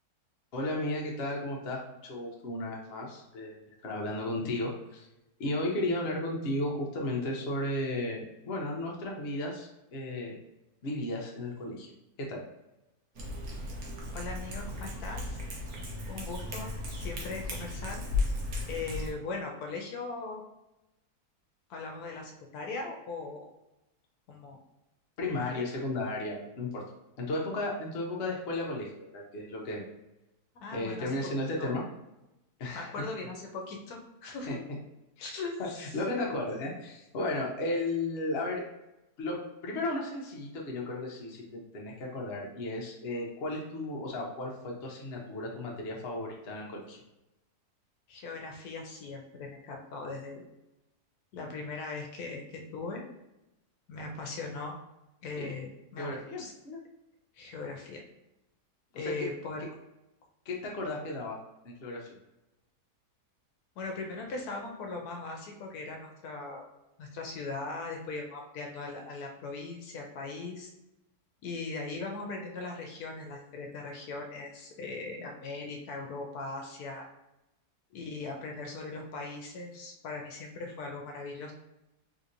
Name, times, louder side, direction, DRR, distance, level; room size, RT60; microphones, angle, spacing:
voice 1, 0.5-5.1 5.4-10.3 10.8-11.9 12.2-12.4 25.2-26.8 27.2-29.8 30.7-31.8 32.6-32.9 34.2-34.5 35.2-35.3 35.6-38.6 39.2-47.0 55.4-55.5 56.0-56.8 58.9-59.3 59.6-59.7 60.4-61.4 61.6-62.1, left 2 dB, 50° left, -2 dB, 0.9 m, -34 dB
Cat, 13.2-19.1, left 2 dB, 85° right, 1.3 m, -35 dB
voice 2, 14.1-15.4 16.1-16.7 17.0-18.1 18.7-20.4 21.7-23.5 24.3-24.6 25.3-25.6 30.5-31.2 31.6-31.7 32.7-34.6 35.2-35.9 48.1-50.5 51.3-53.0 53.9-54.8 55.2-56.5 57.4-58.0 58.9-59.6 63.8-66.7 67.0-70.7 71.4-77.1 77.9-81.5, left 3 dB, 75° left, 1 dB, 1.1 m, -39 dB
3.5 x 2.8 x 2.6 m, 0.93 s
omnidirectional pair, 1.7 m